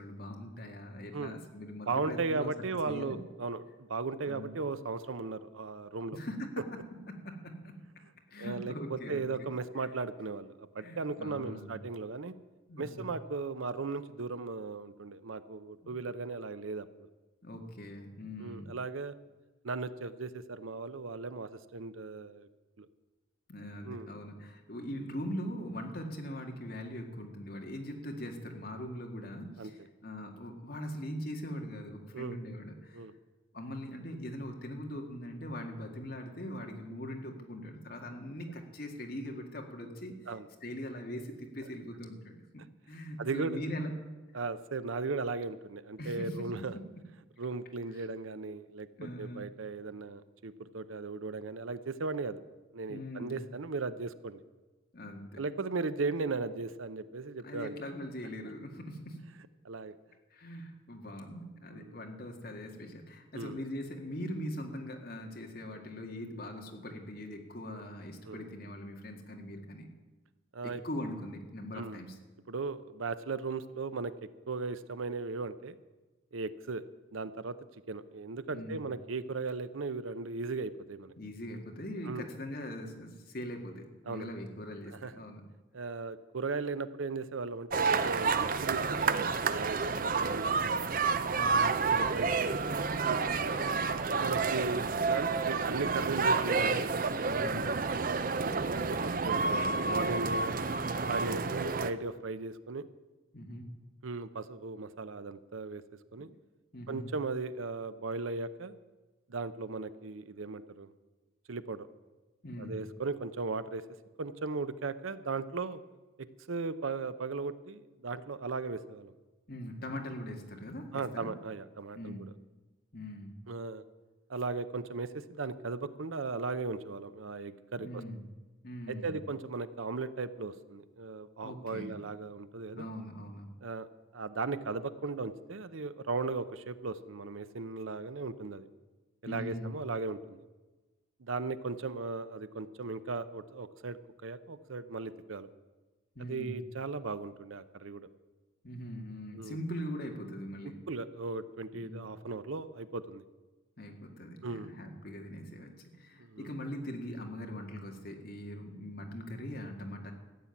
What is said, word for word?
వాళ్ళు బాగుంటాయా? ఎట్లా హ్మ్. అసలు మీరు మొదటి బావుంటాయి ప్రయత్నంలో గాబట్టి సక్సెస్ వాళ్ళు అయ్యారా? అవును. బాగుంటాయి హ్మ్. గాబట్టి ఓ సంవత్సరం ఉన్నారు ఆ రూమ్‌లో. ఆ! ఓకే. లేకపోతే ఏదో ఓకే. ఒక మెస్ మాట్లాడుకునేవాళ్ళు. అప్పటికే అనుకున్నాం మేము ఆహా! స్టార్టింగ్‌లో గానీ, మెస్ హుహు. మాకు మా రూమ్ నుంచి దూరం ఉంటుండే. మాకు టూ వీలర్ గాని అలాగ లేదప్పుడు. ఓకే. హ్మ్. హ్మ్. అలాగా నన్ను చెఫ్ జేసేసారు మా వాళ్ళు. వాళ్ళేమో అసిస్టెంట్ కుక్‌లు. ఆ! అదే. హ్మ్. అవును. ఈ రూమ్‌లో వంటొచ్చిన వాడికి వాల్యూ ఎక్కువుంటుంది. వాడు ఏం చెప్తే అది చేస్తారు. మా రూమ్‌లో గూడా అంతే. ఆహ్, వాడసలు ఏం చేసేవాడు గాదు. ఒక ఫ్రెండ్ హ్మ్. ఉండేవాడు. హ్మ్. మమ్మల్ని అంటే ఏదైనా తినబుద్ధి అవుతుందంటే వాడిని బతిమిలాడితే వాడికి మూడింటే ఒప్పుకుంటాడు. తర్వాత అన్నీ కట్ చేసి రెడీగా పెడితే అప్పుడొచ్చి అవును. స్టైల్‌గా అలా వేసి తిప్పేసి ఎళ్ళిపోతూ ఉంటాడు. అది అసలు గూడా మీరెలా ఆ! సేమ్ నాది గూడా అలాగే ఉంటుండే. అంటే రూమ్‌లో రూమ్ క్లీన్ జేయడం గానీ, లేకపోతే ఆహా! బయట ఏదన్నా చీపురుతోటి అది ఊడవడం గానీ, అలాగ చేసేవాడిని గాదు. నేను ఈ పని హ్మ్. జేస్తాను మీరది జేసుకోండి. అంతే. లేకపోతే మీరిది జేయండి నేనది జేస్తా అని జెప్పేసి అది జెప్పేవాడిని. ఎట్లాగో వాళ్ళు చేయలేరు. అలాగే. బావుంది. అదే హ్మ్. వంట వస్తే అదే స్పెషల్. సో, హ్మ్. మీరు చేసే మీరు మీ సొంతంగా ఆహ్, చేసే వాటిల్లో ఏది బాగా సూపర్ హిట్? ఏది ఎక్కువ హ్మ్. ఇష్టపడి తినేవాళ్ళు మీ ఫ్రెండ్స్ కానీ, మీరు కానీ? ఆ! ఎక్కువ ఇప్పుడు వండుకుంది నంబర్ ఆఫ్ హ్మ్. టైమ్స్. ఇప్పుడు బ్యాచిలర్ రూమ్స్‌లో మనకెక్కువగా ఇష్టమైనవి ఏవంటే, ఈ ఎగ్స్, దాని తర్వాత చికెను. ఎందుకంటే హ్మ్. మనకి ఏ కూరగాయలు లేకున్నా ఇవి రెండు ఈజీగా అయిపోతాయి మనకి. ఈజీగా అయిపోతాయి. హ్మ్. ఖచ్చితంగా స్ సేల్ అయిపోతాయి. అవును. మిగలవి కూరలు చేస్తే. అవును. ఆహ్, కూరగాయలు లేనప్పుడు ఏం చేసేవాళ్ళమంటే పప్పులు మనకి అంటే అన్ని కర్రీలు చేసేవాళ్ళం. మార్నింగ్ ఆయిల్ లైట్‌గా ఫ్రై చేసుకొని హుహు. హ్మ్. పసుపు, మసాలా అదంతా వేసేసుకొని హుహు. కొంచెం అది ఆహ్, బాయిల్ అయ్యాక దాంట్లో మనకి ఇదేమంటారు చిల్లీ పౌడర్ హ్మ్. అదేసుకొని కొంచెం వాటరేసేసి కొంచెం ఉడికాక దాంట్లో ఎగ్స్ ప పగలగొట్టి దాంట్లో అలాగే వేసేవాళ్ళం. హ్మ్. టమాటాలు గూడా ఏస్తారు గదా! ఆ! ఏస్తారా? టమా ఆ! యాహ్! టమాటాలు హ్మ్. గూడా. హ్మ్. ఆ! అలాగే కొంచెమేసేసి దాన్ని కదపకుండా అలాగే ఉంచేవాళ్ళం. ఆ ఎగ్ కర్రీ కోసం. హ్మ్. అయితే అది హుహుహు. కొంచెం మనకి ఆమ్లెట్ టైప్‌లో వస్తుంది. ఆహ్, హాఫ్ ఓకే. బాయిల్డ్ అలాగా ఉంటది గదా! అవును. అవును. ఆహ్, ఆ! దాన్ని కదపకుండా ఉంచితే అది రౌండ్‌గా ఒక షేప్‌లో వస్తుంది. మనం ఏసినలాగానే ఉంటుందది. హ్మ్. ఎలాగేసామో అలాగే ఉంటుంది. దాన్ని కొంచెం ఆహ్, అది కొంచెం ఇంకా ఒట్ ఒక సైడ్ కుక్ అయ్యాక ఒక సైడ్ మళ్ళీ తిప్పేయాలి. అది హ్మ్. చాలా బాగుంటుండే ఆ కర్రీ గూడా. హుహు. హ్మ్. హ్మ్. సింపుల్‌గా గూడా అయిపోతది మళ్ళీ. సింపుల్‌గా ఓహ్! ఇరవై హ్మ్. హాఫ్ అన్ అవర్‌లో అయిపోతుంది. అయిపోతది. హ్మ్. హ్యాపీగా తినేసేయొచ్చు. ఇక హ్మ్. మళ్ళీ తిరిగి అమ్మగారి వంటలకొస్తే ఈ మటన్ కర్రీ, ఆహ్, టమాటా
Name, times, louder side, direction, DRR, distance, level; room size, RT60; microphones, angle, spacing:
voice 1, 0.0-2.5 2.9-3.2 4.3-4.5 6.1-6.6 7.0-7.9 8.3-9.5 10.8-11.8 12.7-13.1 15.8-15.9 17.4-18.8 23.5-33.1 33.5-40.3 40.6-44.1 46.0-46.8 49.0-49.5 52.9-53.4 54.9-55.4 57.4-59.3 60.3-69.9 70.6-72.2 78.5-78.9 81.2-85.5 90.4-90.6 91.4-91.8 97.4-97.8 103.3-103.8 106.2-106.3 106.7-107.1 112.4-112.8 119.5-121.3 122.0-122.3 122.9-123.4 127.8-128.2 128.6-129.2 131.4-132.0 132.7-133.6 139.3-139.8 146.2-146.6 148.6-150.8 151.7-152.1 153.8-160.1, equal, 50° left, 2 dB, 1.9 m, -41 dB
voice 2, 1.9-6.2 8.4-12.3 12.8-17.1 18.4-19.2 19.6-22.5 22.8-22.9 23.8-24.1 29.6-29.7 32.1-32.4 32.9-33.1 40.3-40.5 43.2-43.6 44.3-46.8 47.4-48.9 49.2-52.4 52.7-54.4 55.4-57.8 59.6-60.0 61.7-62.0 63.3-63.6 68.3-68.4 70.5-70.8 71.7-72.0 72.5-75.8 76.3-76.8 77.1-77.6 77.9-81.1 82.1-82.3 84.1-84.3 85.0-85.1 85.7-90.9 91.9-93.2 93.5-93.6 94.2-96.8 98.7-100.6 101.1-102.9 104.0-105.8 106.1-106.3 106.9-108.7 109.3-110.9 111.5-111.9 112.6-113.8 114.2-115.8 116.2-119.1 120.9-122.2 123.5-123.8 124.3-128.0 128.9-132.9 133.6-133.9 134.1-138.7 139.2-140.4 141.2-145.5 146.2-148.1 149.3-149.6 150.6-153.2 154.4-154.7 156.2-156.5, right 4 dB, 85° right, 14 dB, 0.7 m, -37 dB
sound 1, 87.7-101.9, right 4 dB, 45° right, 0.6 m, -30 dB
14.0 x 7.5 x 9.5 m, 1.2 s
head